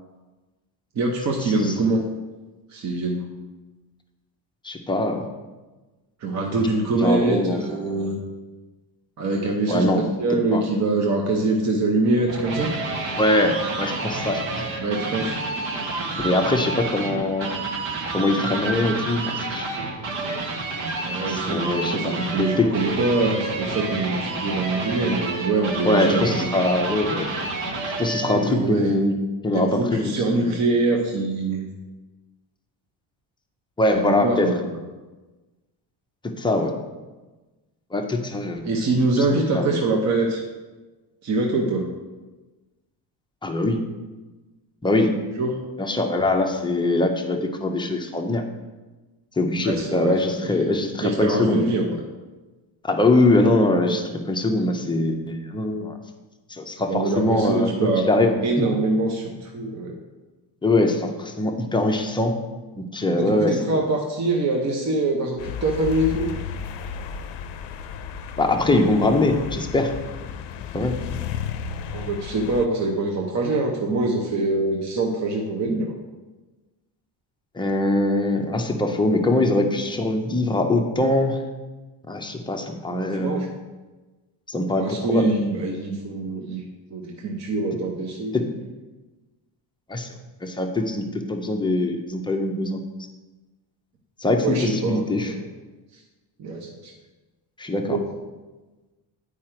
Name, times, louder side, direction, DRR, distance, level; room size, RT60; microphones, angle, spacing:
voice 1, 1.0-2.0 2.7-3.4 6.2-8.2 9.2-12.7 14.8-15.4 21.0-26.5 28.4-29.0 29.5-31.7 33.9-34.8 38.6-40.4 41.2-41.9 45.4-45.6 49.6-50.7 51.0-52.0 56.8-60.0 63.1-66.3 71.9-75.9 82.9-83.5 84.8-86.6 86.9-88.3 94.4-95.5 96.4-96.9 97.8-98.0, right 2 dB, 35° right, 1 dB, 0.7 m, -24 dB
voice 2, 4.6-5.3 7.0-8.1 9.7-10.0 10.5-10.6 13.2-14.4 16.2-17.5 18.1-19.6 21.3-22.7 25.8-27.3 27.8-29.1 29.4-30.6 33.8-34.5 36.2-36.7 37.9-38.9 39.2-39.8 43.4-43.8 44.8-45.1 45.8-48.4 49.4-51.6 52.8-55.9 56.5-57.7 58.0-58.3 58.6-58.7 60.6-62.3 62.8-63.8 68.4-69.9 70.7-71.0 77.5-81.4 82.1-83.5 84.5-85.3 88.3-88.4 89.9-90.1 90.4-92.8 94.2-95.3 97.6-98.0, left 2 dB, 10° left, 3 dB, 0.5 m, -22 dB
sound 1, 12.0-28.5, right 3 dB, 75° right, 1.4 m, -29 dB
sound 2, 65.4-72.7, left 7 dB, 65° left, 0.6 m, -33 dB
9.2 x 4.9 x 4.4 m, 1.2 s
cardioid pair, 160°, 47 cm